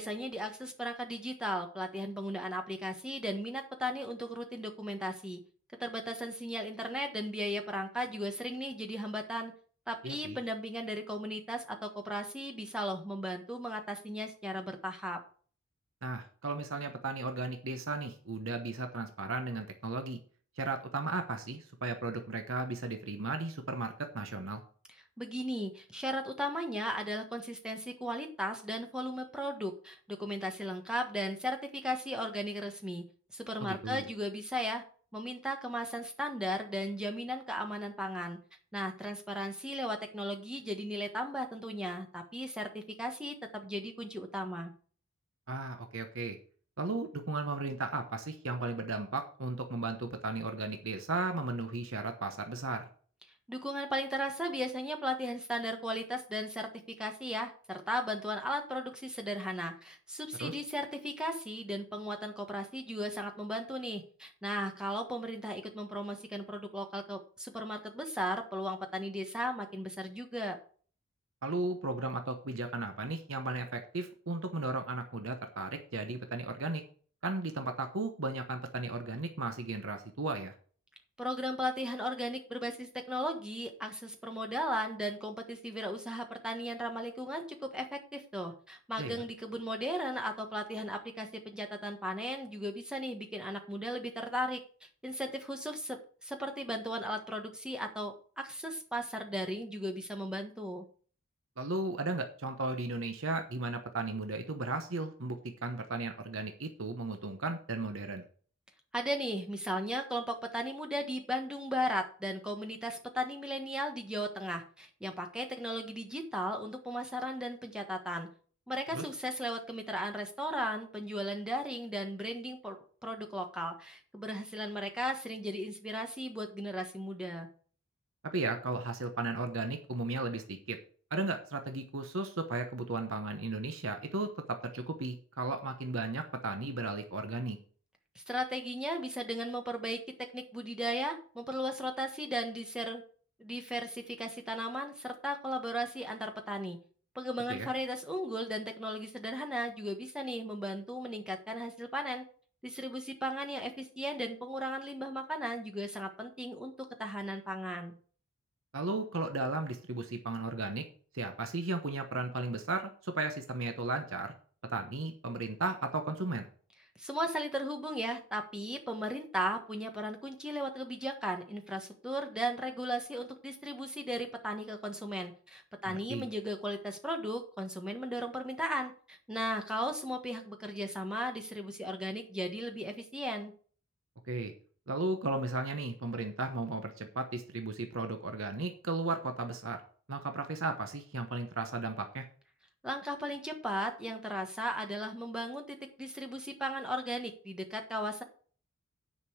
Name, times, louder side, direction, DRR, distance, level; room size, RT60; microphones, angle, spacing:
voice 1, 0.0-5.4 5.8-9.5 9.9-15.2 25.2-33.0 33.3-34.8 35.1-38.4 38.7-44.7 53.5-56.7 57.0-70.6 81.2-100.8 108.9-118.3 118.7-122.8 123.0-127.5 138.1-143.0 143.4-146.8 147.1-152.2 152.6-157.9 167.0-183.5 192.8-198.2, equal, 5° right, 4 dB, 1.4 m, -36 dB
voice 2, 10.0-10.4 16.0-20.2 20.6-24.6 33.6-34.0 45.5-46.4 46.8-52.9 60.4-60.5 71.4-76.8 77.2-80.5 89.0-89.2 101.6-108.2 118.9-119.0 128.3-130.8 131.1-137.6 147.5-147.7 158.7-160.8 161.1-164.3 164.7-166.5 175.9-176.3 184.3-184.5 184.9-189.8 190.1-192.2, right 3 dB, 70° right, 7 dB, 1.0 m, -35 dB
9.9 x 5.3 x 6.3 m, 0.43 s
head